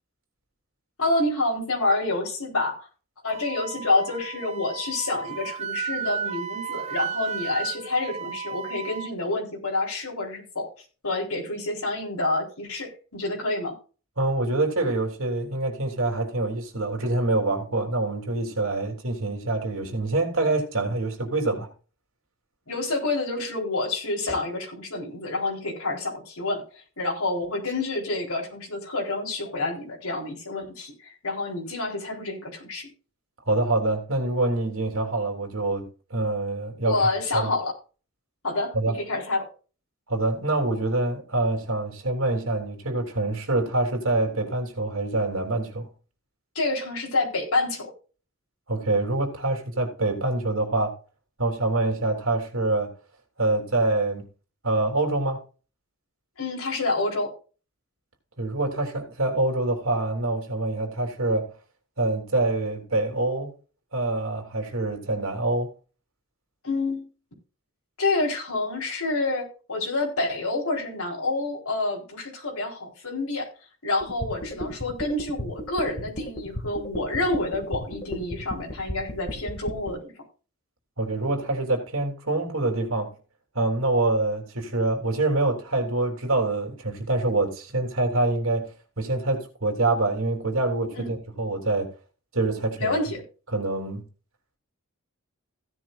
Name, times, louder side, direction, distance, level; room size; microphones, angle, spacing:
voice 1, 1.0-2.9 3.2-10.7 11.0-13.8 22.7-32.9 36.8-37.7 38.4-39.5 46.5-47.9 56.4-57.3 66.6-67.1 68.0-73.5 73.8-80.1 91.0-91.1 92.8-93.2, left 2 dB, 80° left, 4.3 m, -28 dB
Wind instrument woodwind instrument, 3.3-9.1, right 7 dB, 30° right, 0.4 m, -33 dB
voice 2, 14.2-21.7 33.5-35.8 36.1-37.0 37.3-37.5 38.7-39.0 40.1-45.9 48.7-50.9 51.4-52.9 53.4-54.2 54.6-55.4 58.4-61.5 62.0-63.5 63.9-65.7 81.0-83.1 83.5-88.7 89.0-91.9 92.3-92.9 93.5-94.0, right 2 dB, 65° right, 3.3 m, -25 dB
sound 1, 74.0-79.9, left 1 dB, 30° left, 2.3 m, -33 dB
16.0 x 10.0 x 2.6 m
head